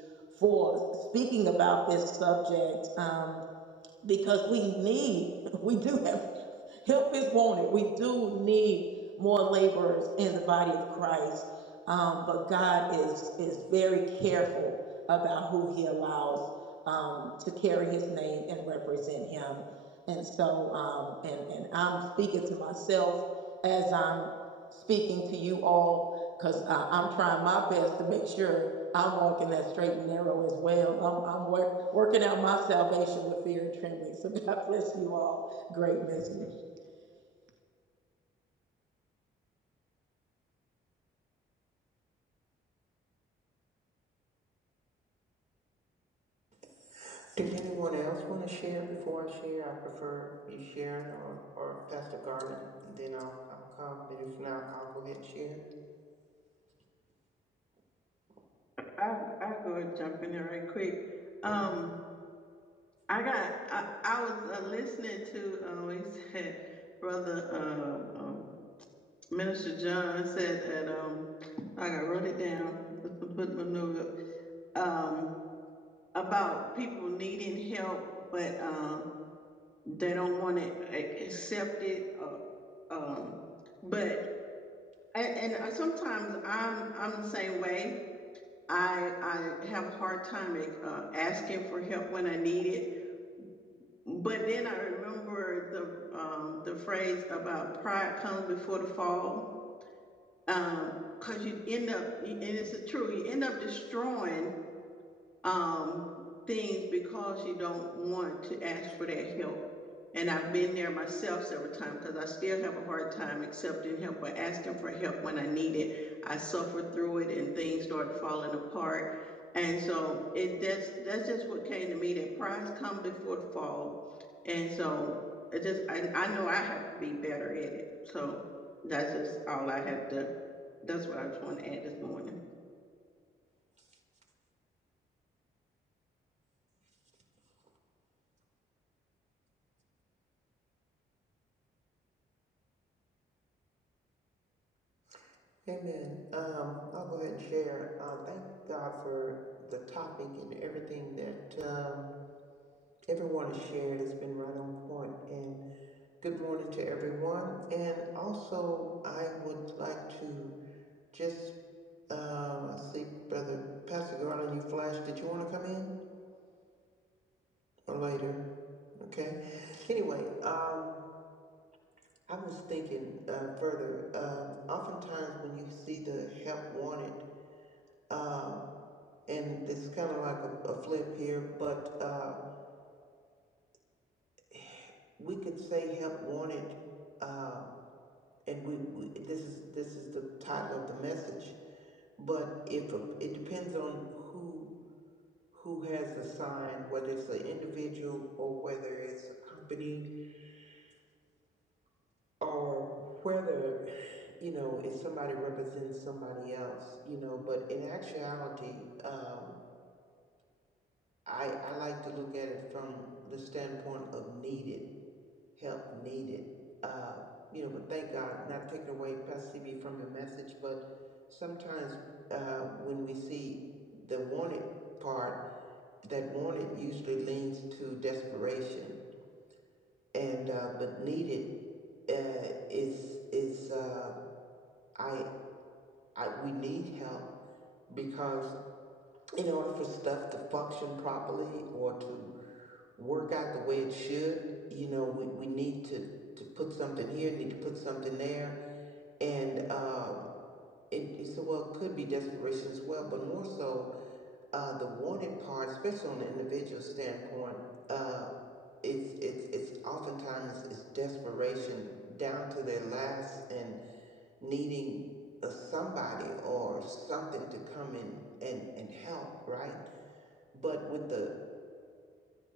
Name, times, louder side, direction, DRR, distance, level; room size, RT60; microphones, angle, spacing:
voice 1, 0.4-3.4 4.0-5.3 5.6-6.4 6.7-8.8 9.2-11.4 11.9-14.8 15.1-16.4 16.9-19.6 20.1-23.1 23.6-24.3 24.7-26.0 26.4-28.7 28.9-31.7 31.9-35.4 35.7-36.5, right 5 dB, 70° right, 4 dB, 1.2 m, -29 dB
voice 2, 46.9-55.6 61.5-61.7 145.1-145.3 145.7-149.4 149.7-152.1 153.1-155.6 156.2-160.5 161.1-161.5 162.1-165.9 167.9-168.4 169.0-171.0 172.3-177.1 178.1-178.6 179.3-182.4 184.5-184.9 185.2-186.7 187.2-187.7 188.5-191.5 192.2-194.7 195.5-200.9 202.4-209.5 211.3-214.8 215.6-216.4 216.8-217.2 217.5-220.8 221.3-222.0 222.3-223.6 223.9-224.7 225.0-225.4 226.0-229.0 230.1-231.5 232.1-234.2 235.0-235.3 236.1-237.2 237.9-238.5 239.3-244.4 244.7-246.1 246.4-248.7 249.2-250.3 250.9-254.1 254.5-257.6 257.9-258.3 258.8-264.0 264.4-265.0 265.4-269.8 270.5-271.3, right 2 dB, 35° right, 1 dB, 4.4 m, -38 dB
voice 3, 59.0-60.9 61.4-61.9 63.1-68.5 69.3-72.8 73.2-74.1 74.7-75.3 76.1-78.0 78.3-79.0 79.8-82.4 82.9-83.3 83.8-84.2 85.1-87.9 88.7-93.0 93.4-93.5 94.1-99.4 100.5-100.9 101.2-104.5 105.4-106.0 106.5-109.6 110.1-123.9 124.4-125.2 125.5-128.4 128.8-130.3 130.8-132.4, equal, 5° left, -2 dB, 4.4 m, -35 dB
26.5 x 14.5 x 3.2 m, 2.2 s
supercardioid pair, 55°, 20 cm